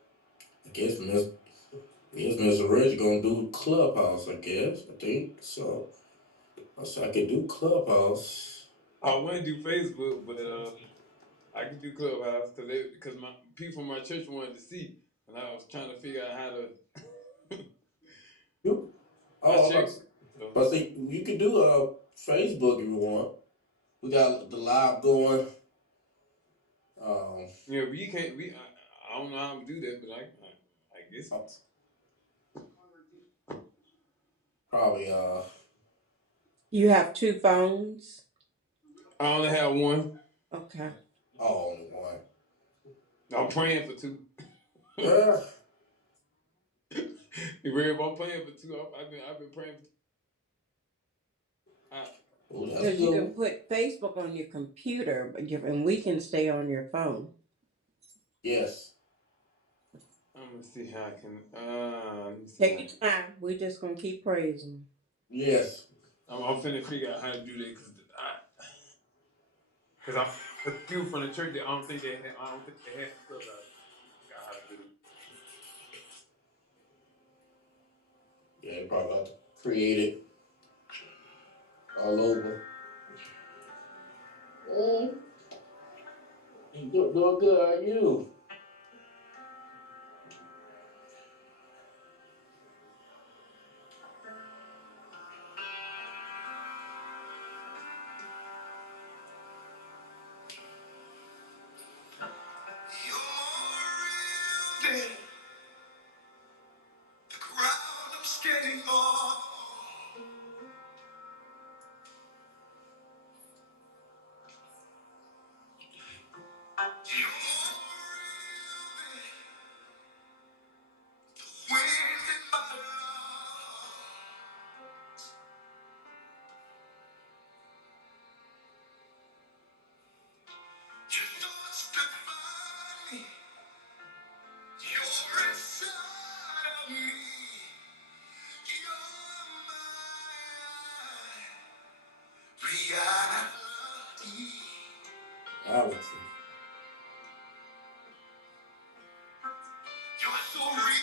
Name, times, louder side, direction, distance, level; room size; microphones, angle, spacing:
voice 1, 0.6-1.8 2.1-5.8 6.8-8.7 18.6-18.9 19.4-19.8 20.3-21.9 22.2-23.3 24.0-25.5 27.0-27.6 31.3-31.6 34.7-35.6 41.4-42.2 45.0-45.4 52.5-53.3 58.4-58.9 65.3-65.8 70.0-71.0 72.5-76.2 78.6-80.1 80.9-107.0 107.3-120.5 121.4-129.1 130.5-151.0, left 2 dB, 45° left, 1.2 m, -32 dB
voice 2, 9.0-10.7 11.5-14.9 15.3-17.6 18.0-18.4 19.5-19.8 20.4-20.6 27.7-30.5 30.9-31.3 32.8-33.2 38.8-40.1 43.3-44.5 44.9-45.1 46.9-47.1 47.3-49.8 51.9-52.1 60.3-62.8 66.3-68.9 70.1-70.3 70.9-73.6 74.3-74.9, equal, 10° left, 0.9 m, -34 dB
voice 3, 36.7-38.2 40.5-40.9 52.8-57.3 62.6-62.7 63.0-64.8, right 3 dB, 30° right, 0.3 m, -28 dB
3.7 x 2.5 x 3.8 m
head